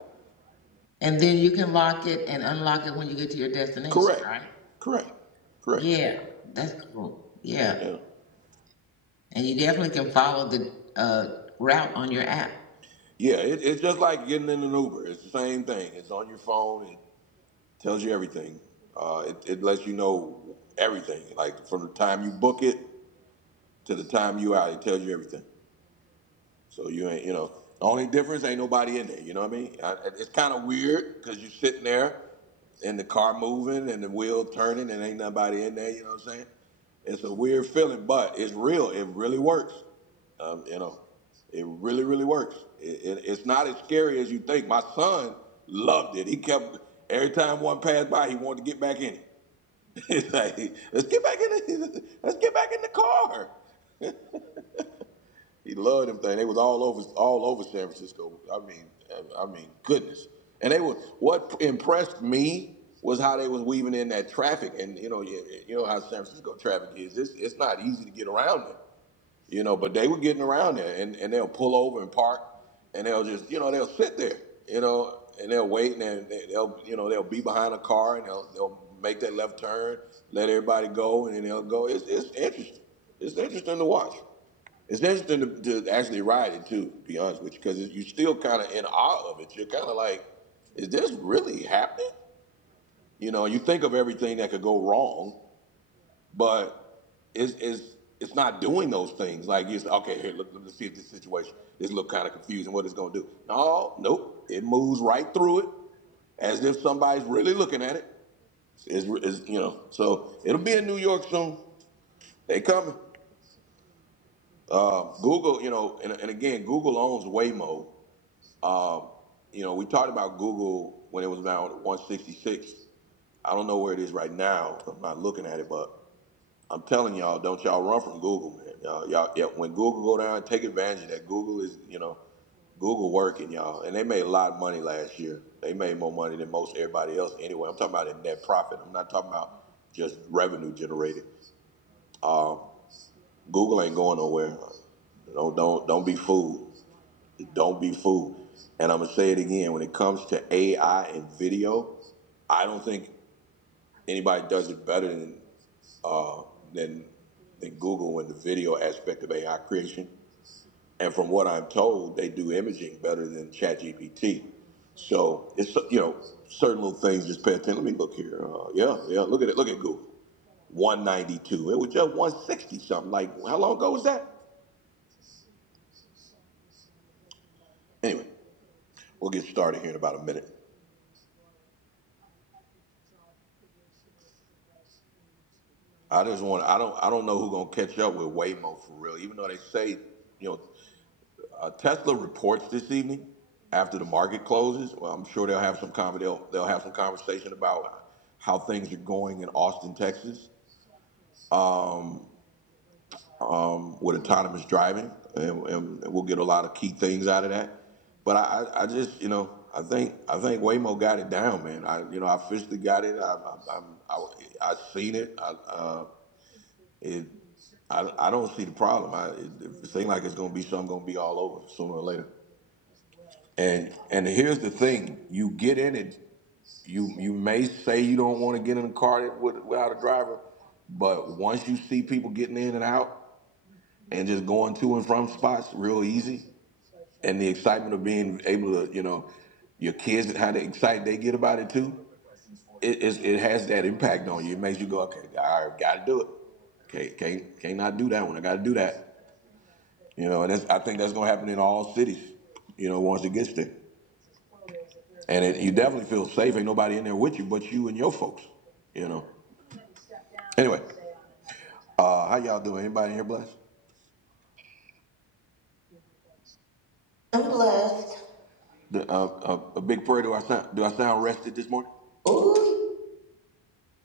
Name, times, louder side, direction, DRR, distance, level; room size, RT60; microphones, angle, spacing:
voice 1, 1.0-4.4 5.8-6.1 6.5-7.1 7.4-7.8 9.3-10.6 11.0-11.3 11.6-12.5, left 6 dB, 45° left, 6 dB, 2.0 m, -25 dB
voice 2, 3.9-4.2 4.8-5.1 5.7-5.8 7.8-8.0 13.2-17.0 17.8-18.6 19.0-22.8 23.9-25.4 26.8-27.5 27.8-32.1 32.8-36.4 37.0-39.8 40.4-41.0 41.5-45.3 45.7-46.8 47.1-49.2 50.0-53.5 54.0-54.1 54.4-54.9 55.7-60.3 60.6-62.6 63.0-68.7 69.5-72.4 72.9-74.4 74.7-80.0 80.3-82.7 83.2-84.2 84.9-90.2 90.8-92.1 93.2-95.3 96.3-96.7 97.3-97.9 98.2-101.5 101.8-104.2 104.5-105.7 106.4-108.0 108.9-111.6 112.2-113.0 114.7-117.9 118.6-119.1 119.5-122.7 123.4-125.9 126.7-132.1 132.8-139.5 139.9-141.2 142.2-142.6 142.9-143.1 143.5-144.8 145.3-146.6 147.4-148.3 148.6-151.9 152.5-153.0 154.1-155.4 156.0-156.5 156.7-157.0 157.6-160.1 160.5-160.6 161.0-164.4 165.0-170.0 170.7-174.2 175.3-175.4 178.0-178.2 179.2-180.5 186.1-190.0 190.4-190.6 191.4-193.2 193.7-197.9 198.4-200.4 201.4-202.2 203.1-207.7 208.3-216.1 217.0-217.3 217.9-222.3 223.2-223.3 223.6-226.2 226.7-230.4 230.9-233.1 234.1-236.4 236.9-239.2 239.8-246.3 246.9-249.0 250.2-252.3 252.8-253.7 254.6-254.9 255.1-258.5 259.0-259.3 259.7-263.5 268.9-271.8, right 5 dB, 15° right, 15 dB, 0.5 m, -27 dB
voice 3, 267.3-268.2 272.2-272.7, right 3 dB, 70° right, 2 dB, 5.3 m, -22 dB
17.5 x 11.5 x 5.2 m, 0.95 s
cardioid pair, 125°, 46 cm